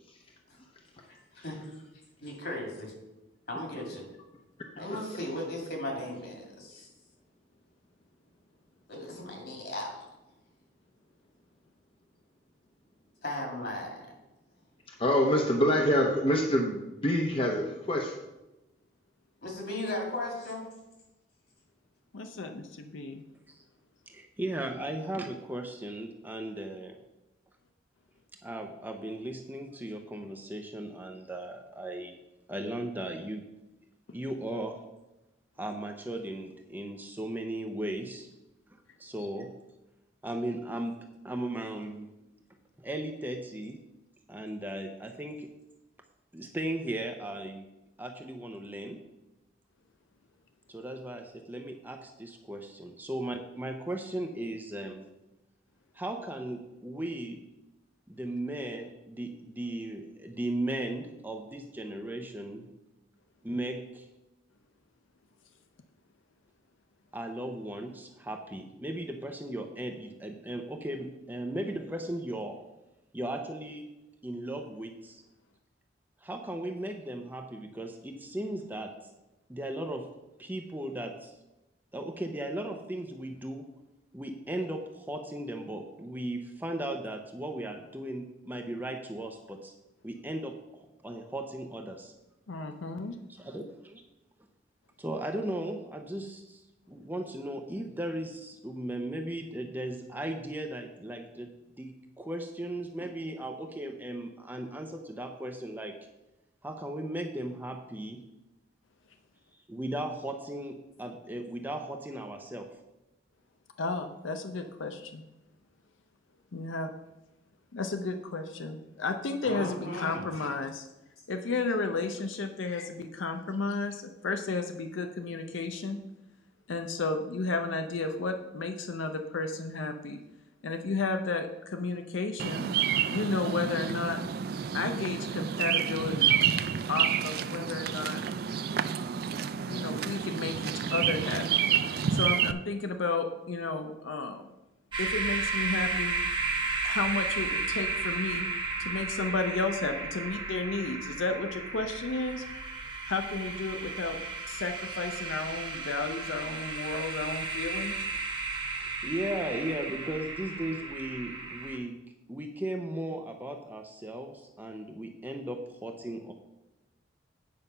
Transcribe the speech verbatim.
You crazy. I'm gonna get you. Let me see what they say my name is. What is my name? Timeline. Oh, Mister Black, Mister B has a question. Mister B, you got a question? What's up, Mister B? Yeah, I have a question, and uh, I've, I've been listening to your conversation, and uh, I I learned that you you all are matured in in so many ways. So, I mean, I'm I'm um, early thirty, and uh, I think staying here, I actually want to learn. So that's why I said, let me ask this question. So my, my question is, um, how can we, the men, the, the, the men of this generation, make our loved ones happy? Maybe the person you're in, uh, okay, uh, maybe the person you're, you're actually in love with, how can we make them happy? Because it seems that there are a lot of people that, okay, there are a lot of things we do, we end up hurting them, but we find out that what we are doing might be right to us, but we end up hurting others. Mm-hmm. So, I don't, so I don't know, I just want to know if there is, maybe there's idea that, like, the, the questions, maybe, uh, okay, um, an answer to that question, like, how can we make them happy without hurting, uh, uh, without hurting ourselves? Oh, that's a good question. Yeah, that's a good question. I think there has to be compromise. If you're in a relationship, there has to be compromise. First, there has to be good communication. And so you have an idea of what makes another person happy. And if you have that communication, you know whether or not I gauge compatibility off of whether or not we can make each other happy. So I'm, I'm thinking about, you know, um, if it makes me happy, how much it would take for me to make somebody else happy, to meet their needs. Is that what your question is? How can we do it without sacrificing our own values, our own morals, our own feelings? Yeah, yeah, because these days we we we care more about ourselves and we end up hurting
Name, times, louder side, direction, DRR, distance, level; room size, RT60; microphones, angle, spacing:
voice 1, 1.1-1.6 2.2-2.9 3.5-4.1 4.8-6.9 8.9-10.0 13.2-13.9 19.4-20.7 119.4-120.3, left 1 dB, 55° left, 1 dB, 2.4 m, -36 dB
voice 2, 15.0-18.1, equal, 30° left, 1 dB, 0.8 m, -26 dB
voice 3, 22.1-23.2 92.5-93.2 113.8-115.2 116.5-116.9 117.7-120.9 121.3-126.0 126.7-130.2 130.6-132.7 133.1-134.2 134.7-136.4 136.9-138.2 139.7-144.5 145.0-146.2 146.8-148.4 148.8-152.4 153.1-154.2 154.5-158.0, left 3 dB, 85° left, 7 dB, 0.6 m, -33 dB
voice 4, 24.1-27.0 28.4-32.2 32.5-33.5 34.1-34.8 35.6-38.3 39.0-39.5 40.2-40.9 41.2-42.1 42.8-43.8 44.3-45.5 46.3-47.7 48.0-49.0 50.7-55.1 55.9-57.4 58.1-62.7 63.4-64.1 67.1-72.6 73.1-73.8 74.2-75.2 76.2-78.9 79.5-80.1 80.4-81.3 81.9-83.7 84.1-89.7 90.0-90.5 91.0-92.1 93.3-94.0 95.0-96.6 96.9-101.5 101.8-106.0 106.6-108.2 109.7-112.7 158.8-162.0 162.3-166.3, right 1 dB, 10° right, 4 dB, 0.6 m, -37 dB
Bird vocalization bird call bird song, 132.4-142.5, right 9 dB, 50° right, 0.3 m, -29 dB
sound 1, 144.9-161.8, right 4 dB, 25° right, 1.0 m, -34 dB
9.3 x 5.4 x 5.5 m, 0.97 s
head